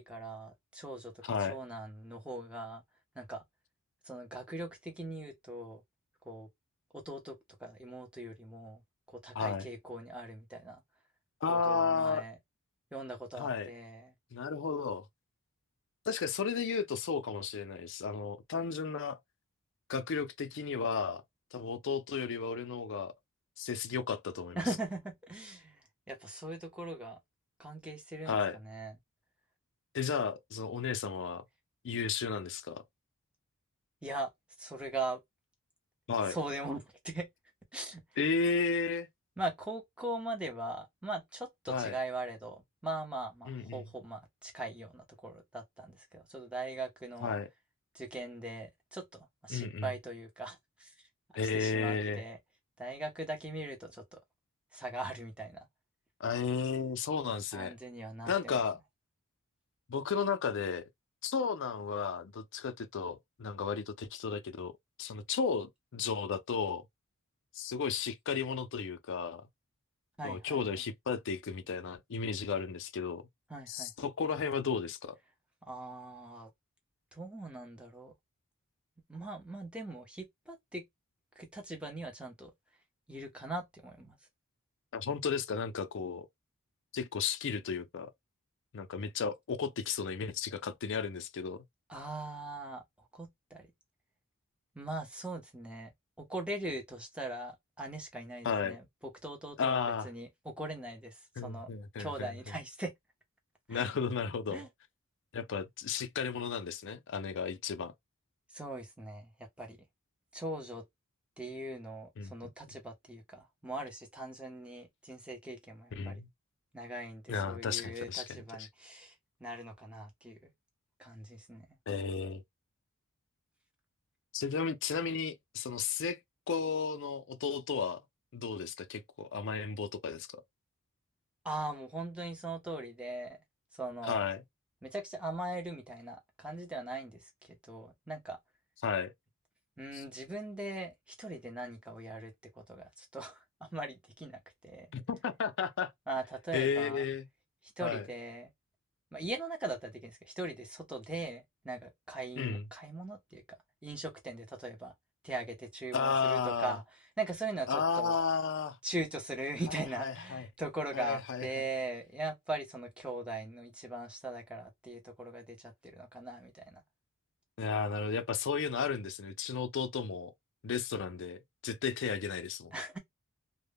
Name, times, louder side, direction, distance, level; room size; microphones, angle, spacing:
voice 1, 0.0-2.8 3.2-3.4 4.0-5.8 6.3-6.5 6.9-8.8 9.1-10.8 11.5-12.4 12.9-14.1 24.6-27.2 27.6-28.4 28.6-28.9 34.0-34.3 34.6-35.2 36.3-37.3 37.7-38.0 39.4-47.3 47.9-50.9 51.5-52.4 52.8-54.2 54.7-55.6 57.5-58.6 70.2-70.8 73.5-73.9 75.7-76.5 77.1-78.1 79.1-80.8 81.4-82.5 83.1-84.2 91.9-92.8 93.1-93.7 94.7-95.9 96.2-98.8 99.2-101.7 102.0-102.9 103.7-103.9 104.5-104.7 108.5-109.8 110.3-110.8 111.4-116.2 116.7-119.1 119.4-120.5 121.0-121.7 131.4-133.4 133.7-134.2 134.8-138.4 139.8-144.9 146.1-147.0 147.8-148.5 149.1-154.9 155.2-156.8 157.2-158.2 158.8-166.8 172.7-173.0, right 2 dB, 5° right, 0.6 m, -41 dB
voice 2, 1.2-1.6 9.3-9.7 11.4-12.2 13.4-13.7 14.3-15.0 16.1-19.2 19.9-21.2 21.5-23.1 23.6-24.6 28.3-28.6 29.9-31.4 31.8-32.8 36.1-36.4 38.2-39.1 41.7-42.0 43.5-43.8 47.2-47.5 49.5-49.9 51.3-52.2 56.2-57.7 58.3-58.8 59.9-60.8 61.2-64.7 65.0-66.8 67.5-69.4 70.2-73.2 73.7-75.2 84.9-86.3 86.9-88.1 88.7-91.6 98.4-98.8 99.6-100.1 101.4-102.3 103.7-104.6 105.3-107.9 112.2-112.3 115.9-116.3 117.3-118.7 121.9-122.4 124.3-126.2 126.5-128.0 128.3-130.4 134.0-134.4 138.8-139.1 139.9-140.0 144.9-145.9 146.5-147.2 147.8-148.1 152.4-152.6 155.9-156.8 157.7-158.8 159.7-160.5 160.9-161.5 167.6-170.3 170.6-172.7, left 5 dB, 60° left, 0.4 m, -33 dB
2.1 x 2.1 x 3.3 m
head